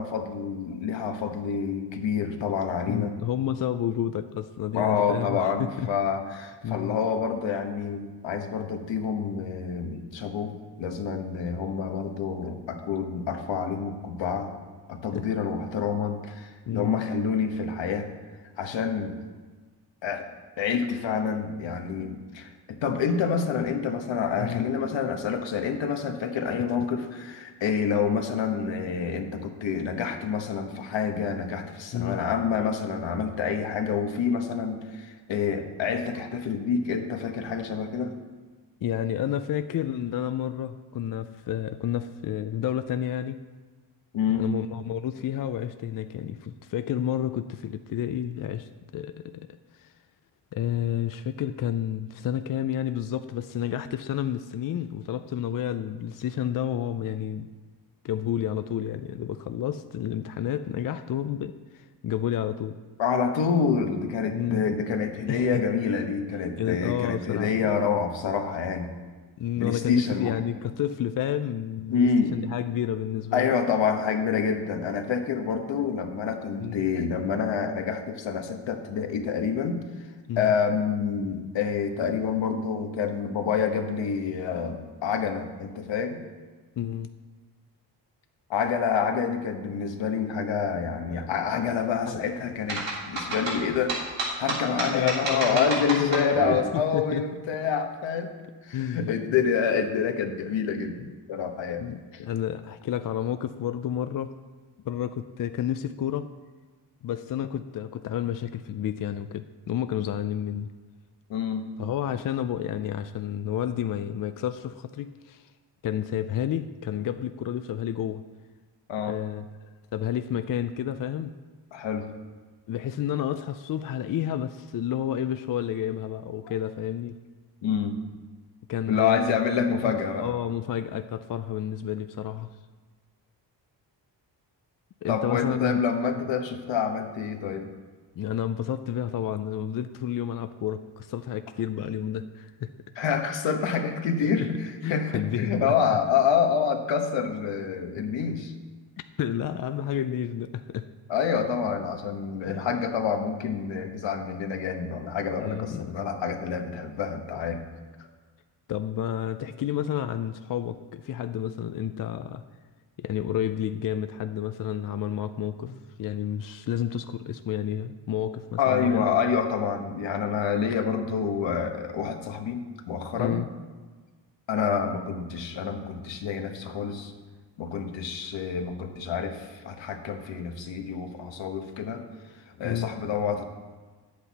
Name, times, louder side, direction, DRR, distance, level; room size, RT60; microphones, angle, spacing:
voice 1, 0.0-3.1 4.7-14.5 14.9-18.1 18.6-19.2 20.0-20.3 20.6-38.1 44.1-44.5 63.0-68.9 69.5-70.3 71.9-72.4 73.3-79.8 80.4-86.2 88.5-98.3 98.6-101.0 101.3-101.9 102.1-102.2 111.3-111.7 118.9-119.2 121.7-122.1 127.6-128.0 128.9-130.3 135.1-137.7 143.0-148.5 151.1-157.6 158.0-158.1 168.6-173.4 174.5-177.1 177.6-182.0 182.6-183.4, left 6 dB, 80° left, 5 dB, 1.2 m, -27 dB
voice 2, 2.9-5.9 6.6-7.0 15.1-15.2 16.7-17.0 24.4-24.7 31.9-32.2 38.8-43.4 44.3-49.5 49.7-49.9 50.5-57.5 58.0-62.8 64.3-64.7 65.3-65.6 66.6-67.7 69.4-73.5 76.6-76.9 80.3-80.5 86.8-87.1 91.3-91.8 92.1-92.2 94.8-97.2 98.7-99.1 101.0-101.1 101.8-104.3 104.8-106.3 107.0-110.7 111.8-115.5 115.8-118.2 119.1-119.4 119.9-121.3 122.7-127.2 128.7-129.7 130.2-132.5 135.0-135.8 138.2-142.7 144.2-144.5 144.8-145.7 148.0-148.1 149.2-150.9 152.4-152.6 155.4-155.9 158.7-162.4 163.0-165.7 166.0-169.0 170.7-170.8 173.2-173.5 182.6-182.9, left 10 dB, 50° left, 10 dB, 0.5 m, -30 dB
sound 1, 92.7-96.5, right 3 dB, 80° right, 3.2 m, -29 dB
9.9 x 8.2 x 4.1 m, 1.4 s
cardioid pair, 75°, 44 cm